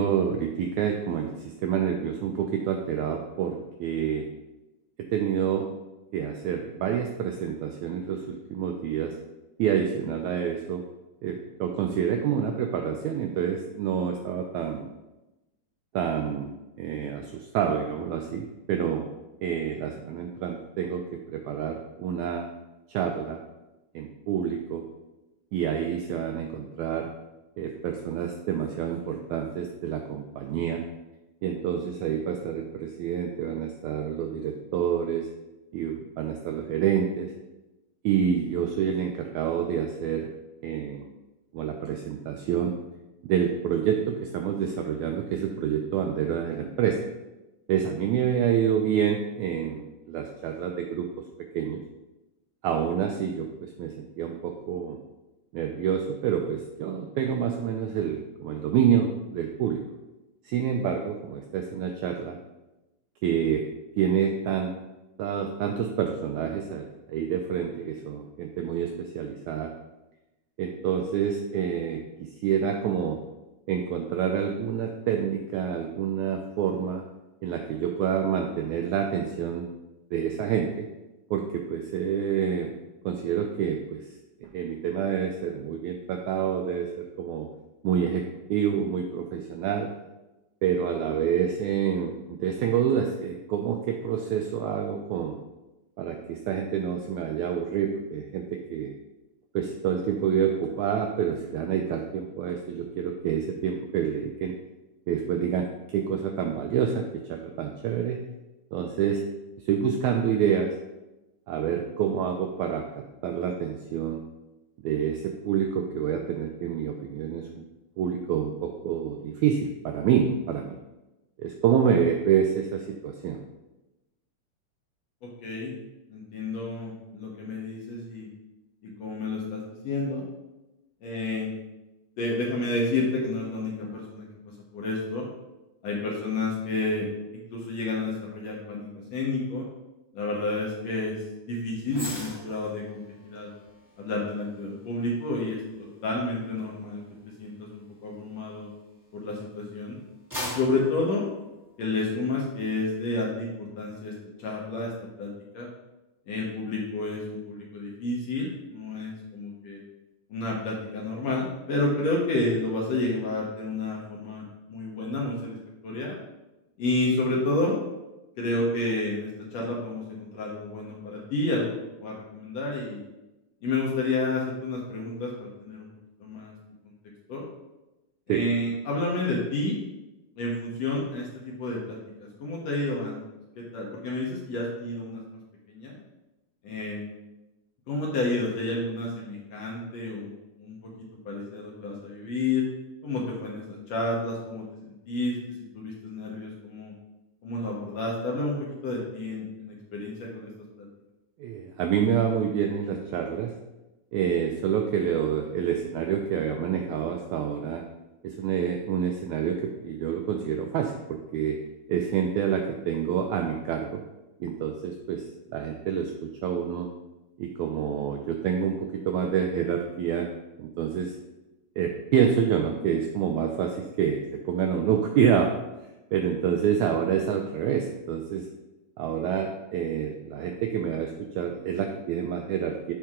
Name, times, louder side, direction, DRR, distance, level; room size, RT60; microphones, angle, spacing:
voice 1, 0.0-4.3 5.1-5.7 6.1-9.1 9.6-10.8 11.2-14.9 15.9-16.5 16.8-19.1 19.4-22.5 22.9-23.4 23.9-24.8 25.5-27.1 27.6-30.8 31.4-35.3 35.7-37.3 38.0-40.3 40.6-41.1 41.5-42.7 43.2-47.0 47.7-51.1 51.5-51.8 52.6-55.0 55.5-59.8 60.4-62.4 63.2-63.7 64.0-64.7 65.2-69.7 70.6-73.2 73.7-77.0 77.4-79.7 80.1-80.9 81.3-82.7 83.0-84.0 84.4-87.5 87.8-89.9 90.6-95.4 96.0-98.9 99.5-104.5 105.1-108.2 108.7-109.2 109.7-110.7 111.5-114.2 114.8-117.5 118.0-120.8 121.4-123.4 178.3-178.4 201.4-203.5 204.1-207.8 208.2-211.6 211.9-214.0 214.4-215.2 215.5-216.9 217.4-220.3 220.6-221.1 221.8-225.5 226.1-228.5 229.0-232.9, right 8 dB, 85° right, 3 dB, 1.7 m, -27 dB
voice 2, 125.2-125.7 126.1-128.3 128.8-130.3 131.0-131.5 132.2-134.3 134.7-135.3 135.8-139.7 140.1-143.5 144.0-147.0 147.4-148.7 149.1-150.0 150.4-151.3 151.8-154.1 154.4-154.9 155.2-155.7 156.3-159.8 160.3-165.6 165.8-166.1 166.8-167.8 168.4-171.7 172.0-173.0 173.6-175.9 176.2-176.5 176.8-176.9 177.3-177.4 178.3-179.8 180.4-183.2 183.6-185.2 185.7-186.0 186.6-187.0 187.9-192.6 193.0-196.9 197.4-200.5 200.8-200.9, left 2 dB, 65° left, -3 dB, 1.8 m, -30 dB
sound 1, 141.9-149.3 149.8-152.1 152.5-152.7, left 1 dB, 10° right, 1.3 m, -42 dB
7.5 x 4.5 x 3.6 m, 0.99 s
omnidirectional pair, 3.9 m